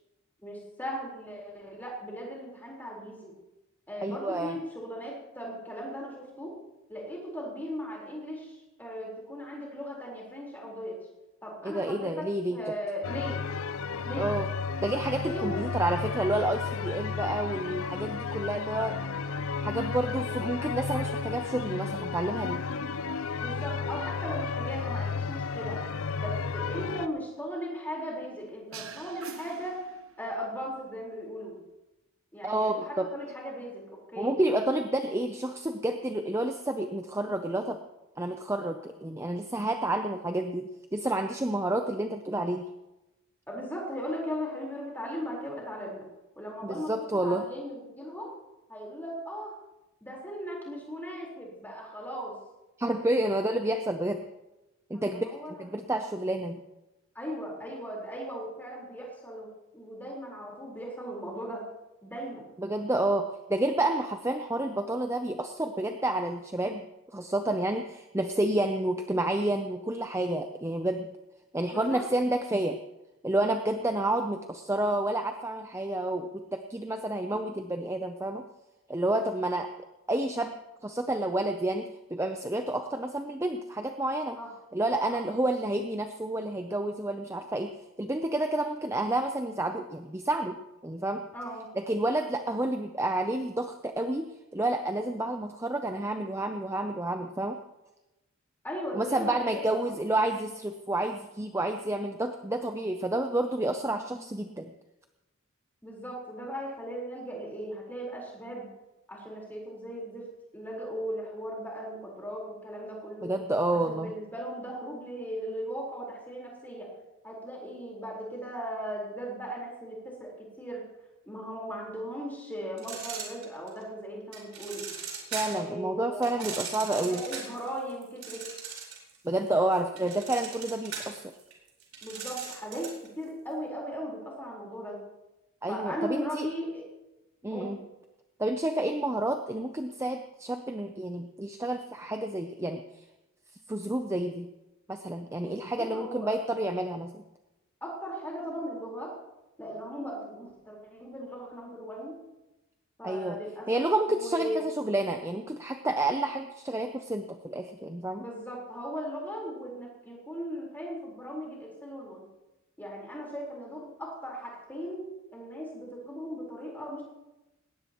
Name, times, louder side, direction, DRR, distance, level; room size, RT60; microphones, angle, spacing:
voice 1, 0.4-3.3 3.9-6.5 6.9-11.0 11.4-13.4 14.0-14.3 15.2-15.7 23.4-25.8 26.2-29.8 30.2-31.6 32.3-34.4 43.5-46.0 46.4-48.3 48.7-49.6 50.0-52.3 54.9-55.7 57.1-61.6 62.0-62.5 71.7-72.2 84.4-84.5 85.1-85.2 91.3-91.7 98.6-99.4 105.8-108.7 109.1-110.2 110.5-113.3 113.7-116.9 117.2-120.8 121.3-124.9 125.5-126.5 127.0-128.4 129.5-129.6 129.9-130.1 132.0-132.9 133.2-135.0 135.7-136.8 137.5-137.8 145.4-146.3 147.8-149.1 149.6-152.1 153.0-154.6 158.1-162.2 162.8-165.0 165.3-167.0, equal, 10° left, -3 dB, 4.4 m, -38 dB
voice 2, 4.0-4.6 11.6-12.6 14.2-14.5 14.8-19.0 19.6-22.6 32.4-33.1 34.2-37.8 38.2-42.7 46.6-47.5 52.8-54.2 54.9-56.6 62.6-66.9 67.1-71.1 71.5-72.8 73.2-78.4 78.9-79.7 80.1-80.6 80.8-84.4 84.7-87.7 88.0-91.2 91.7-97.6 98.9-104.7 113.2-114.1 125.3-127.2 129.2-131.3 135.6-136.5 137.4-137.8 138.4-143.0 143.7-144.5 144.9-147.2 153.0-153.4 153.7-158.2, right 1 dB, 15° right, 6 dB, 0.6 m, -30 dB
scifihalytys-scifi-alarm, 13.0-27.1, left 5 dB, 75° left, 0.5 m, -33 dB
sound 1, 28.7-30.5, right 5 dB, 70° right, 1.1 m, -44 dB
sound 2, 122.8-123.8 124.3-125.7 126.2-129.2 129.5-133.1, right 6 dB, 85° right, 4.5 m, -39 dB
19.5 x 18.0 x 3.1 m, 0.99 s
head